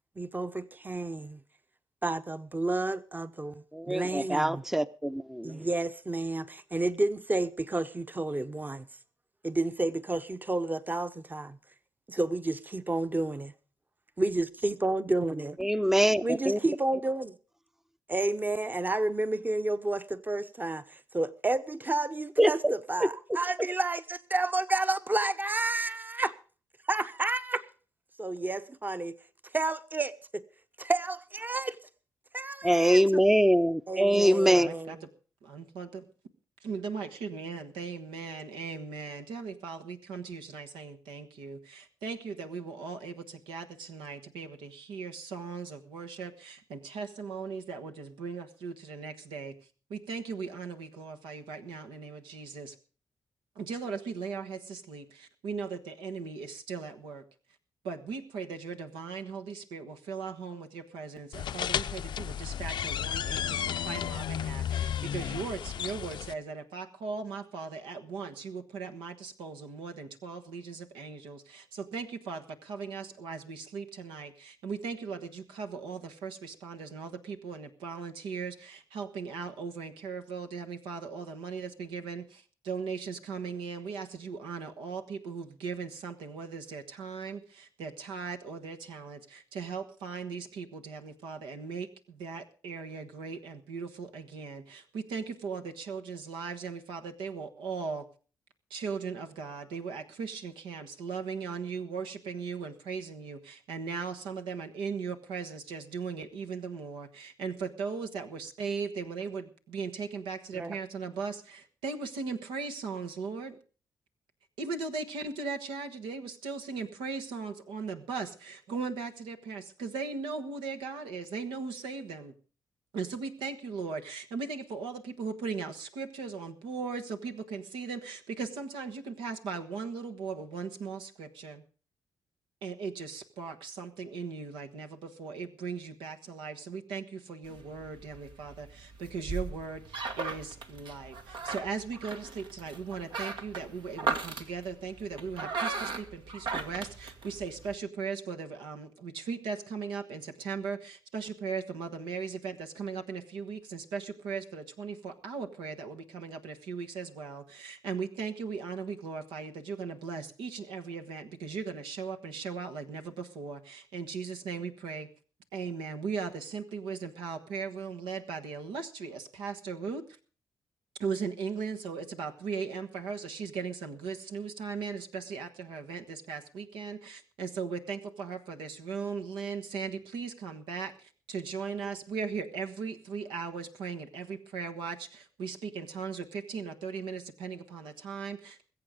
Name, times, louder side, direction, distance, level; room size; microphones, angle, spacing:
voice 1, 0.2-1.4 2.0-4.6 5.4-8.9 9.4-11.6 12.1-13.5 14.2-15.6 16.2-17.4 18.1-26.3 26.9-27.6 28.2-29.2 29.5-30.4 30.8-31.8 32.3-33.2 33.9-35.0 110.5-110.8, right 2 dB, 20° right, 0.9 m, -31 dB
voice 2, 3.7-5.5 15.6-16.6 22.4-22.7 32.6-34.7, equal, 5° right, 0.6 m, -24 dB
voice 3, 34.1-35.1 35.4-36.0 36.6-49.5 49.9-52.8 53.5-57.2 57.8-98.1 98.7-113.6 114.6-122.3 122.9-131.6 132.6-165.1 165.5-170.0 171.0-188.6, right 5 dB, 90° right, 1.4 m, -38 dB
sound 1, 61.3-66.3, left 9 dB, 65° left, 0.5 m, -33 dB
sound 2, 137.5-147.7, right 4 dB, 70° right, 1.6 m, -37 dB
21.0 x 7.9 x 5.1 m
supercardioid pair, 55°, 8 cm